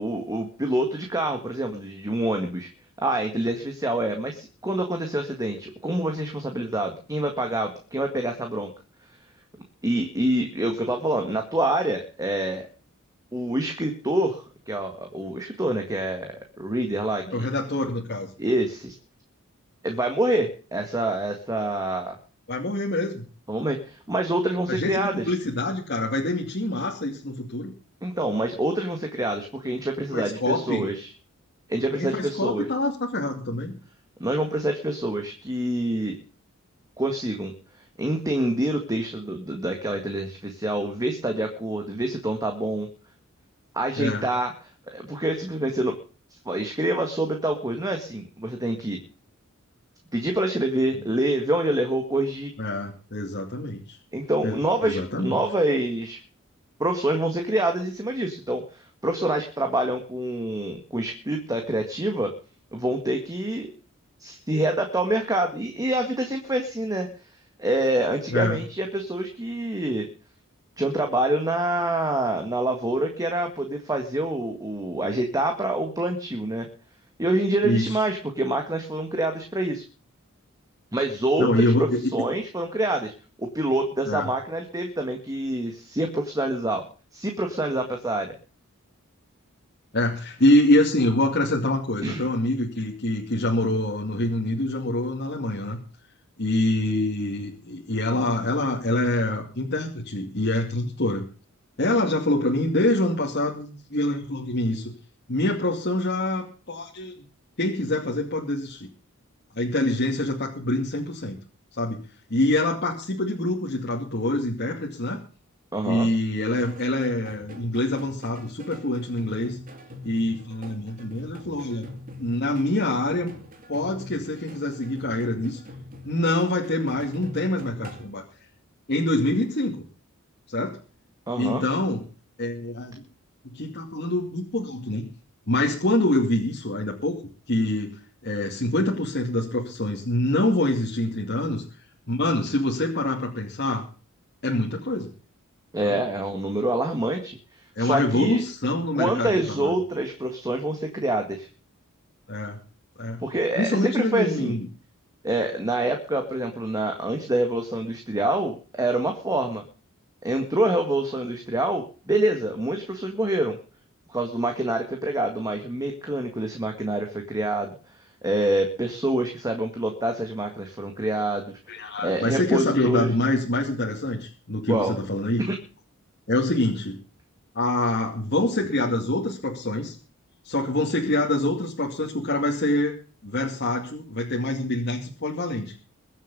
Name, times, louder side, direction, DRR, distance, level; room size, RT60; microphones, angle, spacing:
voice 1, 0.0-2.7 3.0-8.7 9.8-12.7 13.3-17.5 18.4-19.0 19.8-22.2 23.5-25.3 28.0-31.1 31.7-32.7 34.2-36.2 37.0-37.5 38.0-42.9 43.7-44.5 44.9-46.0 46.5-49.0 50.1-52.5 54.1-56.2 56.8-62.3 62.7-63.7 64.2-67.1 67.6-70.1 70.8-76.7 77.2-79.8 80.9-83.1 83.4-86.8 87.1-88.3 92.0-92.3 115.7-116.1 131.3-131.6 145.7-148.4 149.0-151.5 153.2-154.5 155.2-159.6 160.2-163.6 164.1-167.8 168.2-173.1 174.7-175.0 175.4-175.6, right 1 dB, 15° right, 4 dB, 1.9 m, -26 dB
voice 2, 17.3-18.3 22.5-23.2 24.7-27.7 30.1-30.9 32.0-33.8 44.0-44.3 52.6-54.0 54.4-54.6 54.8-55.4 68.3-68.6 77.6-78.0 81.4-82.3 84.1-84.3 89.9-95.8 96.4-101.2 101.8-104.9 105.3-107.2 107.6-108.9 109.5-111.4 111.8-112.0 112.3-115.2 115.8-119.6 120.0-121.9 122.2-123.3 123.7-125.6 126.0-128.2 128.9-129.8 130.5-130.8 131.4-132.0 132.4-133.0 133.4-135.1 135.5-137.2 137.5-141.6 142.1-143.8 144.4-145.1 145.8-146.0 147.7-149.7 152.3-152.6 153.0-153.2 153.6-154.7 171.7-175.4 176.3-177.0 177.5-179.9 180.4-182.9 183.2-185.7, left 1 dB, 50° left, -2 dB, 2.4 m, -25 dB
sound 1, 116.5-128.2, left 1 dB, 40° right, 2.6 m, -43 dB
22.5 x 7.6 x 5.4 m, 0.38 s
head